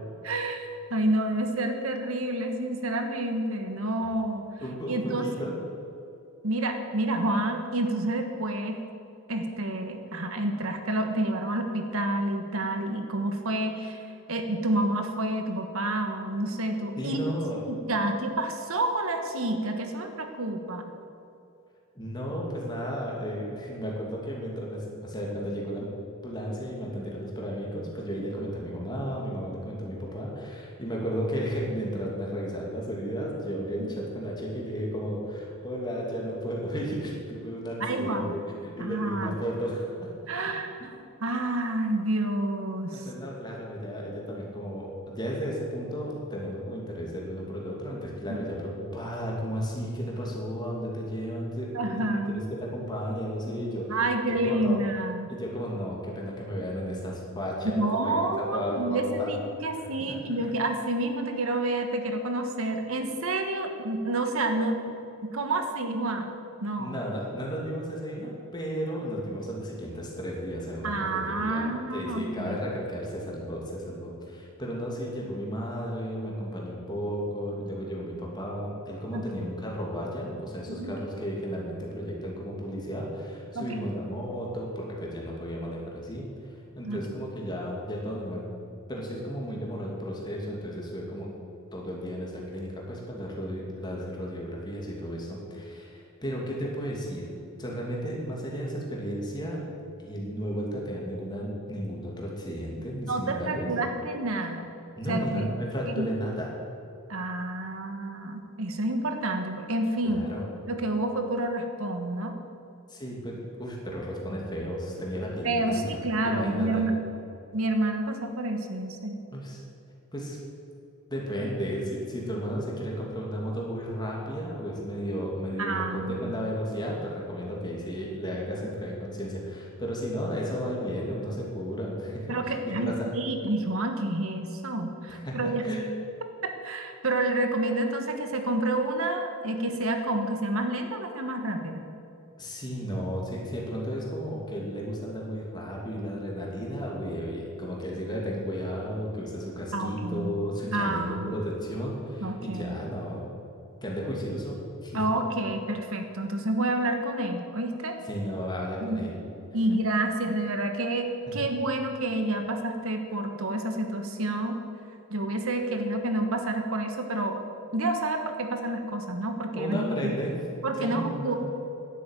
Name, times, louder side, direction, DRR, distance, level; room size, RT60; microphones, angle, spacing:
voice 1, 0.2-4.5 4.9-5.3 6.4-8.8 9.3-17.2 17.5-20.9 33.8-33.9 37.8-38.3 38.8-39.4 40.3-43.1 48.3-48.4 51.7-52.5 53.9-55.3 57.6-64.9 65.2-67.0 70.8-72.6 79.1-79.6 80.7-81.0 83.5-83.9 86.8-87.0 103.1-104.7 105.1-105.5 105.9-106.1 107.1-110.3 110.7-112.3 115.4-116.9 117.5-119.2 125.6-126.5 132.3-135.6 136.4-141.8 149.7-150.3 150.7-151.4 152.2-152.8 154.9-158.0 158.8-159.0 159.5-164.6 165.1-167.4 167.7-170.1 170.6-171.4, right 1 dB, 70° right, 5 dB, 1.3 m, -29 dB
voice 2, 4.6-5.5 17.0-17.6 17.9-18.0 21.9-25.9 26.2-40.1 40.8-40.9 42.9-54.0 54.3-54.8 55.3-59.4 60.0-60.4 66.8-71.6 71.9-88.4 88.9-91.3 91.7-97.3 97.6-99.6 100.0-103.7 105.0-106.5 110.0-110.5 112.9-116.0 116.2-116.9 119.3-119.6 120.1-120.4 121.1-133.1 135.1-135.9 142.4-153.3 153.8-155.0 158.1-159.3 161.3-161.4 169.4-170.4 170.8-171.4, equal, 20° left, -2 dB, 2.7 m, -34 dB
11.0 x 8.6 x 9.1 m, 2.6 s
head